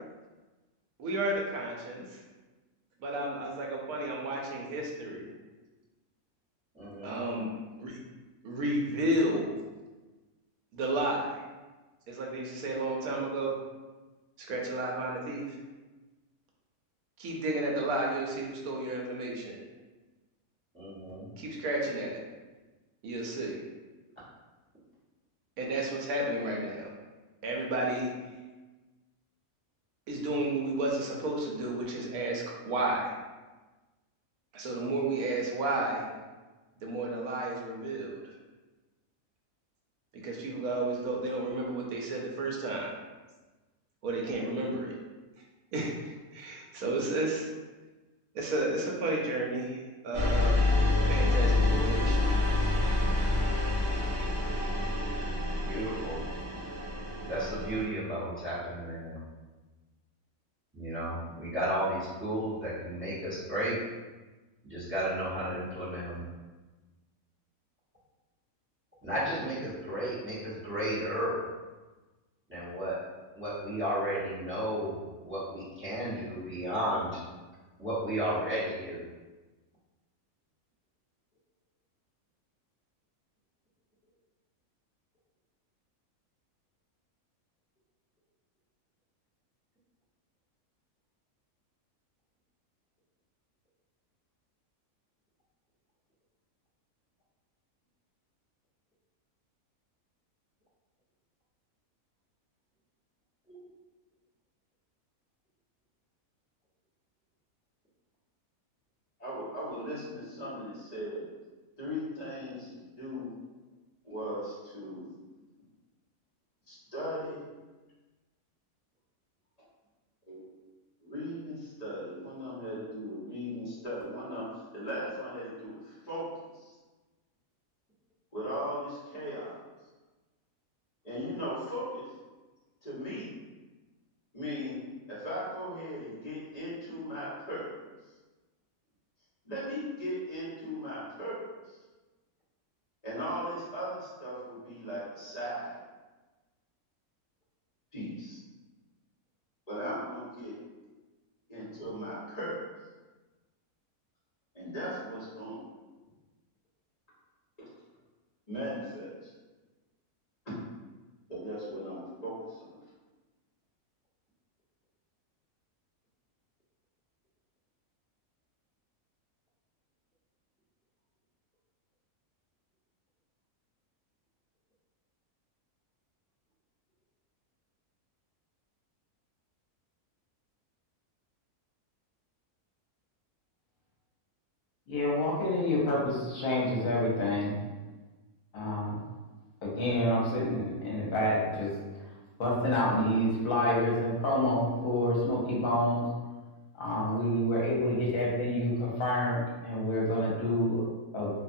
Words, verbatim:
We are the conscience, but I'm, I was like, I'm funny, I'm watching history um, re reveal the lie. It's like they used to say a long time ago, scratch a lie, find a thief. Keep digging at the lie, you'll see who stole your information. Mm-hmm. Keep scratching at it, you'll see. And that's what's happening right now. Everybody is doing what we wasn't supposed to do, which is ask why. So the more we ask why, the more the lie is revealed. Because people always go, they don't remember what they said the first time, or they can't remember it. So it's it's it's a it's a funny journey. Uh, fantastic information. Beautiful. That's the beauty about what's happening right now. You know, we got all these tools that can make us great. You just got to know how to implement them. Not just make us great, make us greater than what what we already know, what we can do beyond what we already do. I was, I was listening to something that said three things to do was to study, read and study. One of them had to do with reading and study. One of them, the last one had to do with focus with all this chaos. And you know, focus to me means if I go ahead and get into my purpose, let me get into my purpose. And all this other stuff would be like a side piece. But I'm going to get into my purpose. And that's what's going to manifest. Because that's what I'm going to focus on. Yeah, walking in your purpose changes everything. Um, again, I'm sitting in the back just busting out these flyers and promo for Smoky Bones. Um, we were able to get that venue confirmed, and we're going to do a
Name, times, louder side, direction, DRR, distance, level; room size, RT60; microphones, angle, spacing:
voice 1, 1.0-2.2 3.0-5.3 7.0-7.5 7.8-8.0 8.4-9.5 10.7-11.4 12.1-13.5 14.5-15.4 17.2-19.6 21.4-22.2 23.0-23.6 25.6-26.9 27.4-28.1 30.1-33.1 34.5-36.1 36.8-38.2 40.1-42.9 44.0-45.0 45.7-47.5 48.3-52.4, right 1 dB, 75° right, -1 dB, 1.0 m, -32 dB
voice 2, 6.7-7.2 20.7-21.3 55.5-56.2 57.3-59.2 60.7-63.7 64.6-66.2 69.0-71.4 72.5-73.0 73.3-77.2 77.8-79.0 103.5-103.6, right 1 dB, 10° right, -12 dB, 0.9 m, -33 dB
sound 1, 50.1-57.9, left 2 dB, 50° right, 0.8 m, -27 dB
voice 3, 109.2-111.2 111.8-113.3 114.0-115.1 116.7-117.4 120.3-120.4 121.0-124.5 124.7-126.7 128.3-129.6 131.0-132.1 132.8-133.3 134.3-134.8 135.1-137.6 139.4-141.4 141.6-141.8 143.0-145.8 147.9-148.4 149.7-150.6 151.5-152.5 154.5-155.6 157.6-157.7 158.5-159.3 160.4-160.6 161.3-162.8, equal, 30° left, -9 dB, 0.9 m, -38 dB
voice 4, 184.9-187.6 188.5-189.0 189.6-191.7 192.4-196.0 196.8-200.8 201.1-201.3, left 1 dB, 70° left, -4 dB, 1.1 m, -28 dB
2.7 x 2.3 x 2.6 m, 1.2 s
omnidirectional pair, 1.6 m